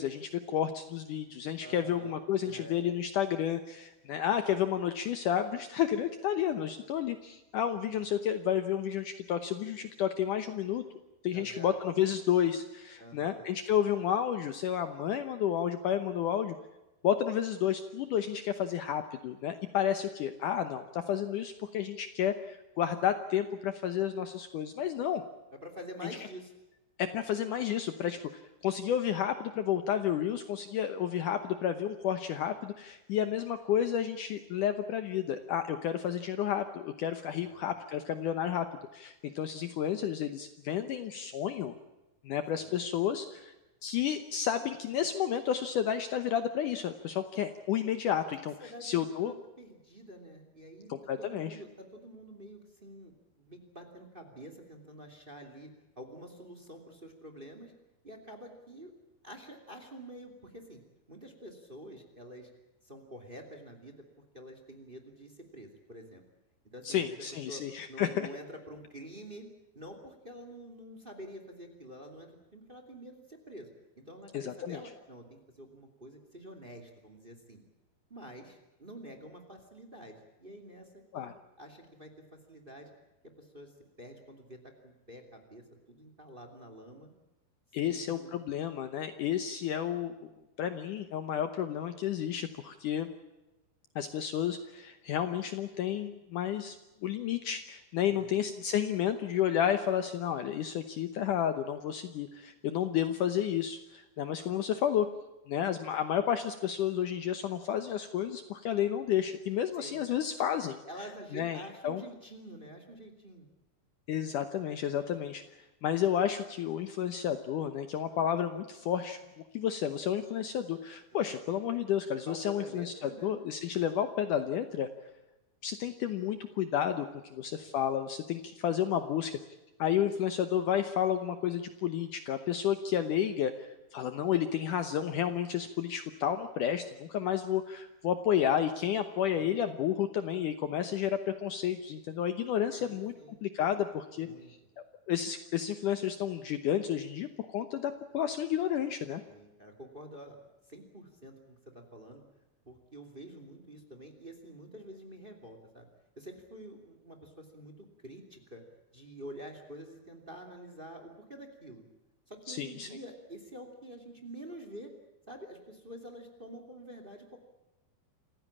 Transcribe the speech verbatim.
a gente vê cortes dos vídeos. A gente quer ver alguma coisa, a gente vê ali no Instagram, né? Ah, quer ver uma notícia? Abre o Instagram que tá ali, a notícia tá ali. Ah, um vídeo não sei o que, vai ver um vídeo no TikTok. Se o vídeo no TikTok tem mais de um minuto, tem gente que bota no vezes dois, né? A gente quer ouvir um áudio, sei lá, a mãe mandou áudio, o pai mandou áudio, bota no vezes dois. Tudo a gente quer fazer rápido, né? E parece o quê? Ah, não, tá fazendo isso porque a gente quer guardar tempo para fazer as nossas coisas. Mas não. É para fazer mais disso. É para fazer mais disso, para tipo, conseguir ouvir rápido para voltar a ver o Reels, conseguir ouvir rápido para ver um corte rápido, e a mesma coisa a gente leva para a vida. Ah, eu quero fazer dinheiro rápido, eu quero ficar rico rápido, eu quero ficar milionário rápido. Então esses influencers, eles vendem um sonho, né, para as pessoas que sabem que nesse momento a sociedade está virada para isso. O pessoal quer o imediato. Então, se eu dou... perdida, né? E aí, completamente. Tá todo mundo meio assim, meio que batendo cabeça, tentando achar ali alguma solução para os seus problemas, e acaba que acha, acha um meio... Porque assim, muitas pessoas, elas são corretas na vida porque elas têm medo de ser presas, por exemplo. Então, assim, sim, sim, sim. Não, não entra para um crime, não porque ela não, não saberia fazer aquilo, ela não entra para um crime porque ela tem medo de ser presa. Então, na cabeça dela, não, eu tenho que fazer alguma coisa que seja honesta, vamos dizer assim. Mas não nega uma facilidade. E aí nessa, claro, acha que vai ter facilidade, e a pessoa se perde quando vê, tá com o pé, cabeça, tudo entalado na lama. Esse é o problema, né? Esse é o, para mim, é o maior problema que existe, porque as pessoas realmente não têm mais o limite, né? E não tem esse discernimento de olhar e falar assim, não, olha, isso aqui tá errado, eu não vou seguir, eu não devo fazer isso, né? Mas como você falou, né? As, a maior parte das pessoas hoje em dia só não fazem as coisas porque a lei não deixa, e mesmo assim às vezes fazem, elas né? Então, um jeitinho, né? Acham um jeitinho. Exatamente, exatamente. Mas eu acho que o influenciador, né, que é uma palavra muito forte, o que você é? Você é um influenciador. Poxa, pelo amor de Deus, cara, se você é um influenciador, e se a gente levar o pé da letra, você tem que ter muito cuidado com o que você fala, você tem que fazer uma busca. Aí o influenciador vai e fala alguma coisa de política. A pessoa que é leiga fala, não, ele tem razão, realmente esse político tal não presta, nunca mais vou, vou apoiar. E quem apoia ele é burro também, e aí começa a gerar preconceitos, entendeu? A ignorância é muito complicada, porque... Esses, esses influencers estão gigantes hoje em dia por conta da população ignorante, né? Eu concordo cem por cento com o que você está falando, porque eu vejo muito isso também, e assim, muitas vezes me revolta, sabe? Eu sempre fui uma pessoa assim, muito crítica de olhar as coisas e tentar analisar o porquê daquilo. Só que sim, hoje em dia, sim, esse é o que a gente menos vê, sabe? As pessoas, elas tomam como verdade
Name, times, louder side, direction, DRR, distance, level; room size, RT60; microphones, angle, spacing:
voice 1, 0.0-10.8 11.2-16.6 17.0-25.2 27.0-38.7 38.9-41.7 42.2-43.5 43.8-48.5 48.8-49.3 50.9-51.6 66.9-68.3 74.3-74.8 81.1-81.3 87.7-90.3 90.6-93.1 94.0-96.8 97.0-105.1 105.5-110.8 111.3-112.0 114.1-115.4 115.8-119.2 119.5-122.9 123.2-124.9 125.6-127.1 127.3-129.3 129.8-143.1 143.4-144.3 145.1-149.2 162.5-162.9, left 10 dB, 70° left, 9 dB, 2.2 m, -31 dB
voice 2, 1.6-2.8 7.9-8.0 11.3-11.8 13.0-13.5 25.5-26.5 37.4-37.6 42.5-42.8 48.6-55.7 56.0-57.7 58.0-58.9 59.2-60.8 61.1-62.5 62.8-64.0 64.3-66.2 66.6-69.5 69.7-73.7 74.0-77.6 78.1-81.3 81.6-82.1 82.5-82.9 83.4-87.1 87.8-88.5 98.0-98.5 109.7-110.0 110.9-113.5 121.1-121.2 122.2-123.3 127.5-127.7 139.3-139.5 142.8-143.4 144.2-144.5 149.3-150.4 150.7-155.9 156.2-158.6 158.9-161.8 162.3-164.9 165.3-167.4, equal, 15° right, 6 dB, 2.4 m, -48 dB
27.5 x 15.5 x 8.7 m, 1.0 s
omnidirectional pair, 4.5 m